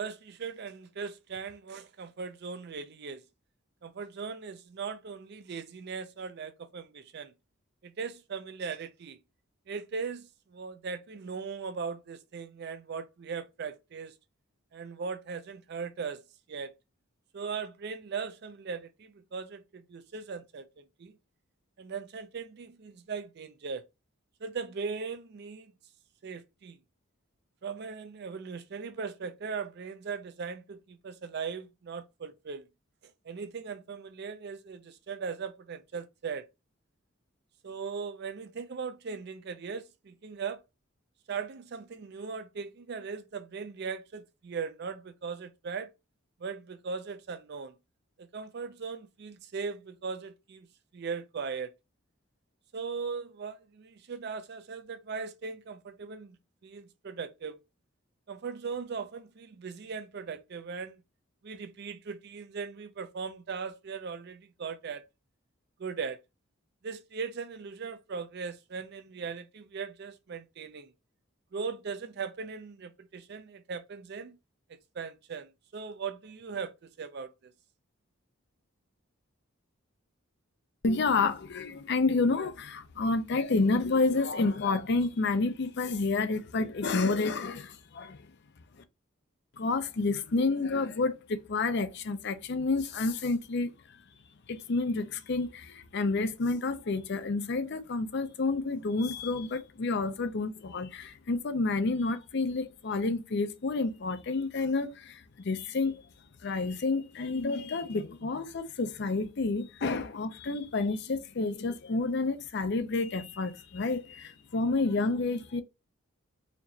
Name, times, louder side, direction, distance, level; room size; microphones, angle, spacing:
voice 1, 0.0-3.2 3.8-7.3 7.8-9.2 9.7-14.1 14.7-16.2 16.5-16.7 17.3-21.2 21.8-23.8 24.4-25.7 26.2-26.8 27.6-32.7 33.2-36.5 37.6-40.6 41.3-45.9 46.4-47.8 48.2-50.7 50.9-51.7 52.7-56.4 56.6-57.6 58.3-61.0 61.4-65.0 65.8-66.2 66.8-70.9 71.5-74.4 74.9-77.5, right 5 dB, 50° right, 0.4 m, -39 dB
voice 2, 80.8-88.2 89.6-93.7 94.5-106.0 106.4-115.6, left 3 dB, 55° left, 0.5 m, -29 dB
4.3 x 2.9 x 2.7 m
head